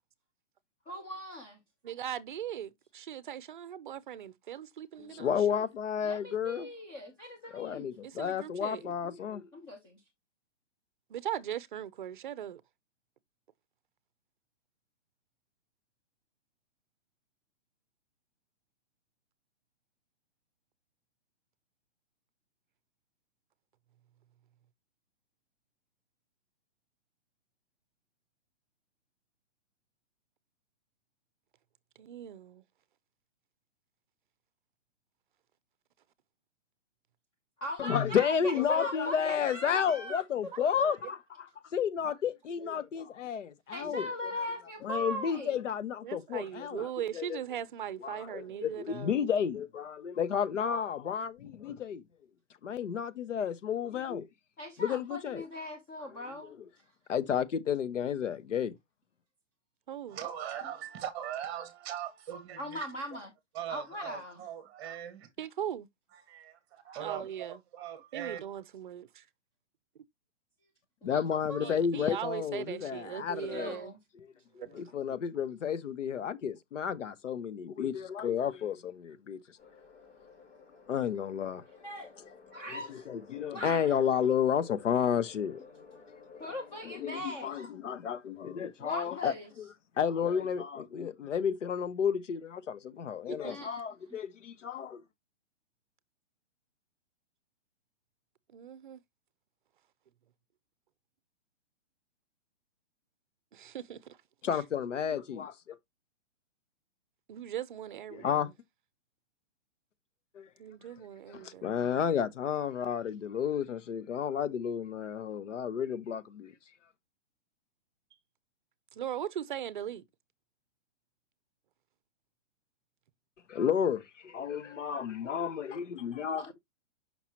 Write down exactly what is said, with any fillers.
Who won? Nigga, I did. Shit, Tayshawn, her boyfriend, and fell asleep in the middle Slow of the Wi-Fi, girl. Oh, I need some faster Wi-Fi or something. I'm gonna see. Bitch, I just screen recorded. Shut up. Damn. Damn, he knocked his ass out. What the fuck? See, he knocked it. He knocked his ass out. Man, B J got knocked the fuck out. Ooh, she just had somebody fight her nigga though. B J. They call it nah, Brian Reed, B J. Man, knocked his ass smooth out. Hey, look at the his ass up, bro. I tell I kick that nigga game's that gay. Who? Oh my mama. Oh my. He cool. Oh yeah. He be doing too much. That man would say he, he always say that shit. Yeah. He filling up his reputation with the hell. I get man, I got so many bitches. Cause I fuck so many bitches. I ain't gonna lie. I ain't gonna lie, Lil. I'm some fine shit. Who the fuck is that? Is that Charles? Hey, Lord, let me let me fit on them booty cheeks. I'm trying to suck them hoes. You know. Is that G D Charles? Mhm. Trying to feel them ad cheeks. You just want everything. Huh? You just want everything. Man, I ain't got time for all this delusion shit. I don't like delusion, man. Hoes. I really block a bitch. Laura, what you saying? Delete. Laura. Oh my mama, he not.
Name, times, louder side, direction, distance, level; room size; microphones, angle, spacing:
voice 1, 0.9-1.6 6.0-7.9 9.5-10.0 37.6-40.2 40.6-40.9 43.7-45.6 54.6-56.5 62.6-63.3 63.7-64.4 71.0-71.2 71.5-71.7 73.4-74.0 81.8-82.1 82.5-83.0 83.5-84.0 86.4-87.7 88.8-89.5 93.5-93.8 94.1-94.2 126.4-126.5, left 1 dB, 15° left, 0.8 m, -40 dB
voice 2, 1.8-5.6 8.0-8.8 11.1-12.6 32.0-32.6 40.5-40.6 46.0-49.3 59.9-60.2 65.4-65.9 67.0-67.6 68.1-69.3 71.6-73.9 74.6-74.8 83.8-83.9 93.4-93.7 98.5-99.0 103.5-104.2 104.5-104.6 107.3-108.5 110.6-111.7 118.9-120.0, right 10 dB, 45° right, 0.7 m, -39 dB
voice 3, 5.0-6.7 7.5-9.5 37.8-44.1 44.8-46.9 47.1-47.4 48.0-52.0 52.6-54.3 54.8-55.4 56.2-56.3 57.1-58.7 71.0-73.8 74.7-79.4 80.9-81.6 82.7-85.6 86.4-86.5 86.8-89.7 90.0-95.0 104.4-105.8 108.1-108.5 110.3-110.5 111.0-116.5 123.5-126.5, left 8 dB, 85° left, 1.1 m, -32 dB
voice 4, 60.1-62.9 63.5-65.3 66.3-68.4, right 10 dB, 20° right, 1.5 m, -40 dB
sound 1, 79.6-87.2, left 5 dB, 55° left, 4.1 m, -54 dB
7.1 x 5.9 x 2.9 m
hypercardioid pair, 165°, 36 cm